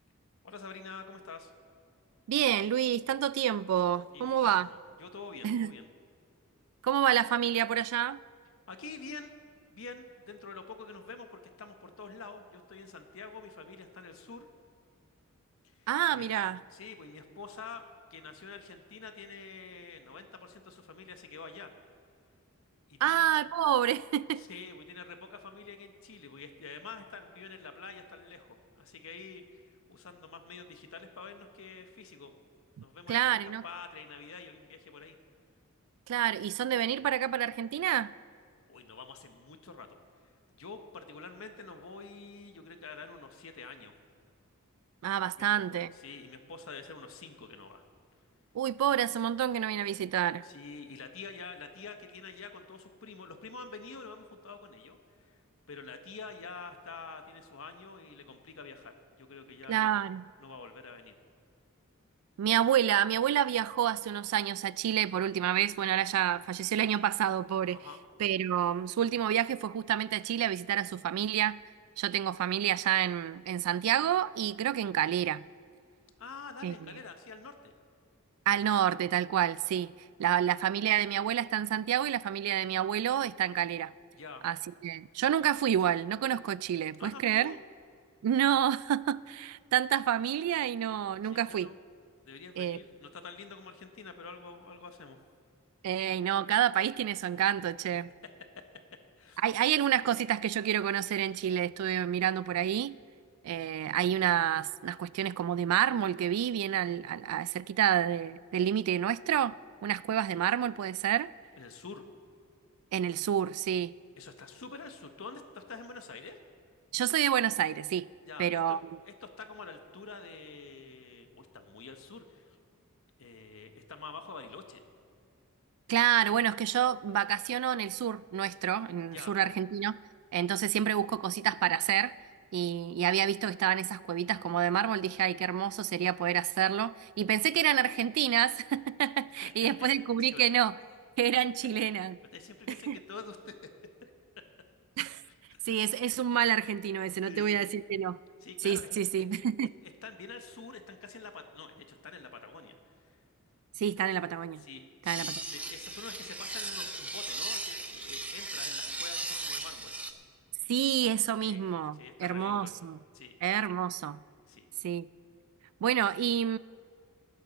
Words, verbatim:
Hola Sabrina, ¿cómo estás? Bien, Luis, tanto tiempo. Y ¿Cómo va? yo todo bien, todo bien. ¿Cómo va la familia por allá? Aquí bien, bien, dentro de lo poco que nos vemos porque estamos por todos lados. Yo estoy en Santiago, mi familia está en el sur. Ah, Mi, mira. sí, pues mi esposa, que nació en Argentina, tiene noventa por ciento de su familia se quedó allá. Y tiene, Ay, pobre. sí, pues tiene re poca familia aquí en Chile. Pues, y además están, viven en la playa, están lejos. Así que ahí usando más medios digitales para vernos que físicos. Nos vemos en las Claro, fiestas ¿no? patrias y Navidad y un viaje por ahí. Claro. ¿Y son de venir para acá, para Argentina? Uy, nos vamos hace mucho rato. Yo particularmente nos voy, yo creo que harán unos siete años. Ah, bastante. Sí, y mi esposa debe ser unos cinco que no va. Uy, pobre, hace un montón que no viene a visitar. Sí, y la tía ya, la tía que tiene allá con todos sus primos, los primos han venido y nos hemos juntado con ellos, pero la tía ya está, tiene sus años y le complica viajar. Yo creo que ya no, Claro. no va a volver a venir. Mi abuela, mi abuela viajó hace unos años a Chile por última vez. Bueno, ahora ya falleció el año pasado, pobre. Ajá. Pero um, su último viaje fue justamente a Chile a visitar a su familia. Yo tengo familia allá en, en Santiago y creo que en Calera. Ah, dale, en Eh, Calera, así al norte. Al norte, tal cual, sí. La, la familia de mi abuela está en Santiago y la familia de mi abuelo está en Calera. Ya. Así que yo nunca fui igual, no conozco Chile, No, ¿puedes tampoco. creer? No, tanta familia y no, Sí, nunca que no. fui. Deberías venir. Eh, No está tan lindo como Argentina, pero algo, algo hacemos. ey, no, cada país tiene su encanto, che. Hay, hay algunas cositas que yo quiero conocer en Chile, estuve mirando por ahí. Eh, hay unas, unas cuestiones como de mármol que vi bien al, al- a- cerquita de- del límite nuestro, unas cuevas de mármol puede ser. En el sur. En el sur, sí. Eso está súper al sur. ¿Tú dónde tú estás en Buenos Aires? Yo soy de Buenos Aires, sí, Ya, esto, pero esto está como a la altura de... Uy, está muy al sur. Eh, está más abajo de Bariloche. claro, bueno, es que yo vacaciono en el sur nuestro, en el Ya. sur argentino, entonces siempre busco cositas para hacer y, y había visto que estaban esas cuevitas como de mármol, dije, ay, qué hermoso sería poder hacerlo. Y pensé que eran argentinas y después descubrí Sí, que no, que eran chilenas. ustedes siempre piensan que todos ustedes... Sí, es, es un mal argentino ese, no te voy a decir que no. Sí, Sí, claro, es sí, sí. que están bien al sur, están casi en la... Pat- No, de hecho están en la Patagonia. Sí, están en la Patagonia. Sí. Están en la Patagonia. Se- Esas son las que se pasan en unos en bote, ¿no? Que, que entran en las cuevas que son como de mármol. Sí, eso Sí, sí, mismo. está re lindo eso. Hermoso. Sí, Hermoso. sí. Sí. Bueno, y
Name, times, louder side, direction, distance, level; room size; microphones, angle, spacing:
voice 1, 0.4-1.5 4.1-5.9 8.7-9.3 9.7-14.5 15.6-15.9 16.1-16.3 16.7-17.8 18.1-21.7 22.9-23.3 24.4-32.3 32.8-33.2 33.6-35.2 38.7-40.0 40.5-43.9 45.4-47.8 50.4-55.4 55.7-60.1 60.4-61.2 67.7-68.0 76.2-77.7 84.1-84.4 87.0-87.6 91.2-91.8 92.2-95.2 98.5-98.6 99.2-99.4 111.6-112.0 114.2-116.4 118.2-118.8 119.0-122.6 123.2-124.8 129.1-129.3 139.4-139.7 140.2-140.4 142.3-143.7 144.0-144.1 144.4-144.5 145.2-145.7 147.2-147.7 148.4-148.9 149.2-149.3 150.0-152.8 153.0-153.2 154.6-160.0 161.4-161.6 162.0-162.9 163.1-163.4 164.5-164.6, left 4 dB, 65° left, 0.9 m, -47 dB
voice 2, 2.3-4.7 5.4-5.7 6.8-8.2 15.9-16.6 23.0-24.4 33.1-33.6 36.1-38.1 45.0-45.9 48.5-50.4 59.7-60.3 62.4-67.8 68.2-71.6 72.0-75.4 76.6-76.9 78.5-79.9 80.2-83.9 84.4-87.5 88.2-91.7 92.6-92.8 95.8-98.1 99.4-103.0 103.4-109.6 109.8-111.3 112.9-113.9 116.9-118.1 118.4-118.8 125.9-130.0 130.3-132.1 132.5-140.7 141.2-142.2 142.7-143.0 145.0-145.2 145.7-148.2 148.6-149.7 153.8-154.6 155.1-155.4 160.7-163.0 163.4-164.2 164.8-165.1 165.8-166.6, right 10 dB, 90° right, 0.3 m, -28 dB
sound 1, 155.1-160.1, right 2 dB, 5° right, 0.5 m, -37 dB
18.5 x 10.5 x 4.0 m
head